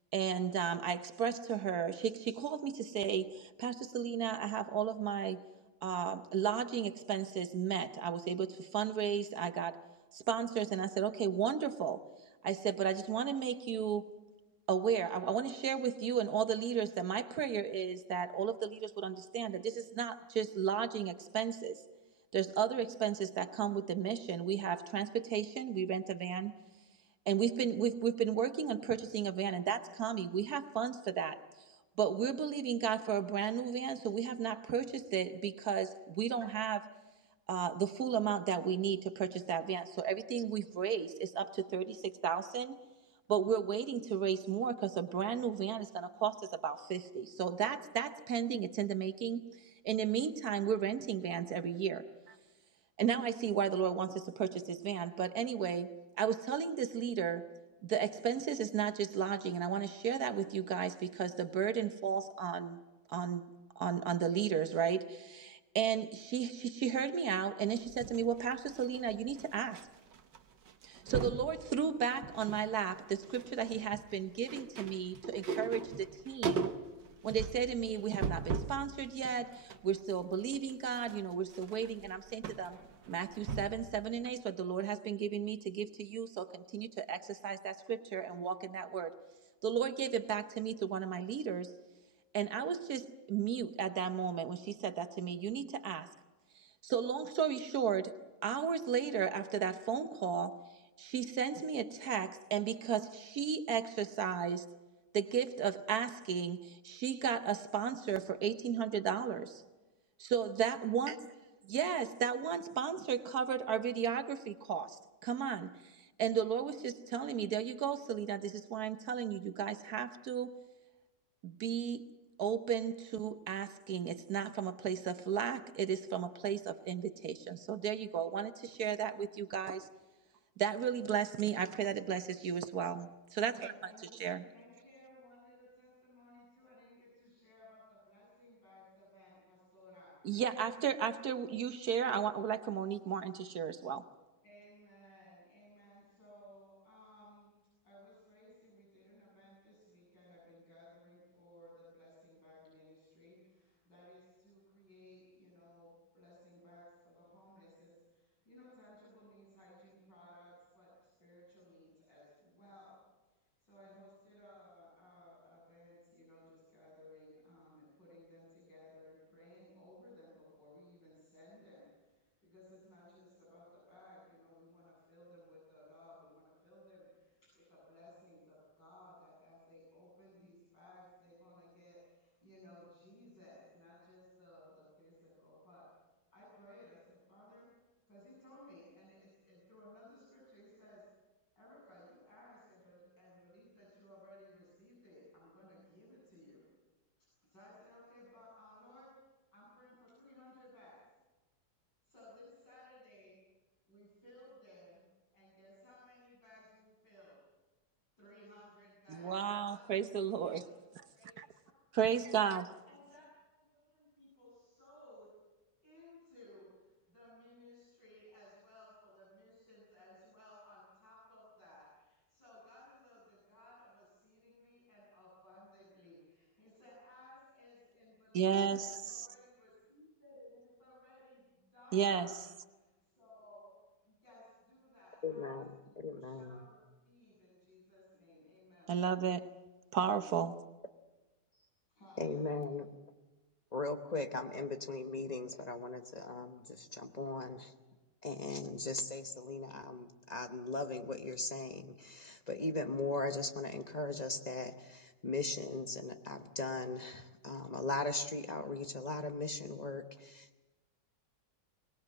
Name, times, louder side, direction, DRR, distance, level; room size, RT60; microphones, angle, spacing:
voice 1, 0.1-5.4 5.8-9.8 10.1-12.0 12.4-14.1 14.7-21.8 22.3-26.5 27.3-31.4 32.0-36.9 37.5-42.8 43.3-49.4 49.8-52.3 53.0-55.9 56.2-57.4 57.8-62.8 63.1-63.5 63.8-69.8 70.8-76.7 77.2-82.8 83.1-89.1 89.6-91.7 92.3-96.1 96.8-100.6 101.0-104.6 105.1-109.6 110.2-111.2 111.7-115.7 116.2-120.5 121.4-122.0 122.4-129.9 130.6-133.7 134.2-134.4 140.2-144.0 209.1-210.6 211.9-212.8 228.3-228.9 231.9-232.3 238.9-239.4 239.9-240.6, right 8 dB, 65° right, 11 dB, 1.3 m, -34 dB
sound 1, 67.7-69.8 70.1-70.4 70.7-71.5 72.0-72.7 73.0-78.8 79.3-83.9 84.3-84.4, right 5 dB, 80° right, 1.7 m, -39 dB
voice 2, 133.4-134.1 134.4-140.2 144.4-147.5 147.8-163.0 163.4-185.9 186.3-187.7 188.1-191.0 191.6-196.6 197.4-199.1 199.5-201.0 202.0-203.4 203.9-205.0 205.3-207.4 208.2-211.3 211.6-212.1 212.9-215.3 215.8-233.7 234.0-239.0 241.5-241.6 241.9-242.7, left 1 dB, 85° left, -6 dB, 8.9 m, -59 dB
voice 3, 235.2-235.7 236.0-236.6 242.2-242.9 243.7-247.7 248.2-260.6, left 3 dB, 30° left, 7 dB, 0.9 m, -39 dB
23.5 x 20.5 x 7.7 m, 1.2 s
omnidirectional pair, 1.9 m